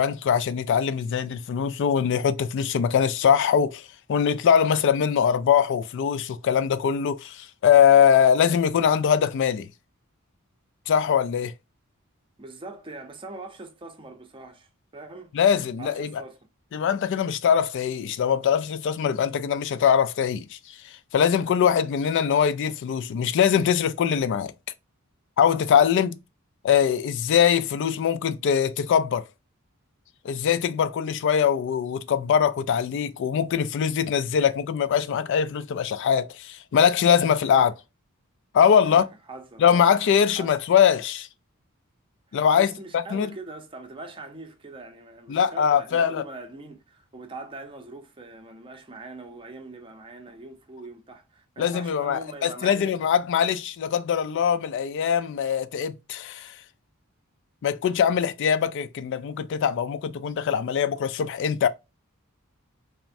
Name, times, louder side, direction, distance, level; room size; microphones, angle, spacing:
voice 1, 0.0-9.7 10.9-11.5 15.3-16.2 16.7-24.5 25.4-26.2 26.6-29.3 30.2-37.7 38.5-39.1 39.6-41.3 42.3-43.3 45.3-46.2 51.6-56.6 57.6-61.7, left 8 dB, 60° left, 0.3 m, -22 dB
voice 2, 12.4-15.3 15.8-16.4 37.5-37.7 38.9-39.9 40.4-40.6 42.3-52.9, right 2 dB, 25° right, 0.5 m, -42 dB
3.2 x 2.1 x 2.6 m
head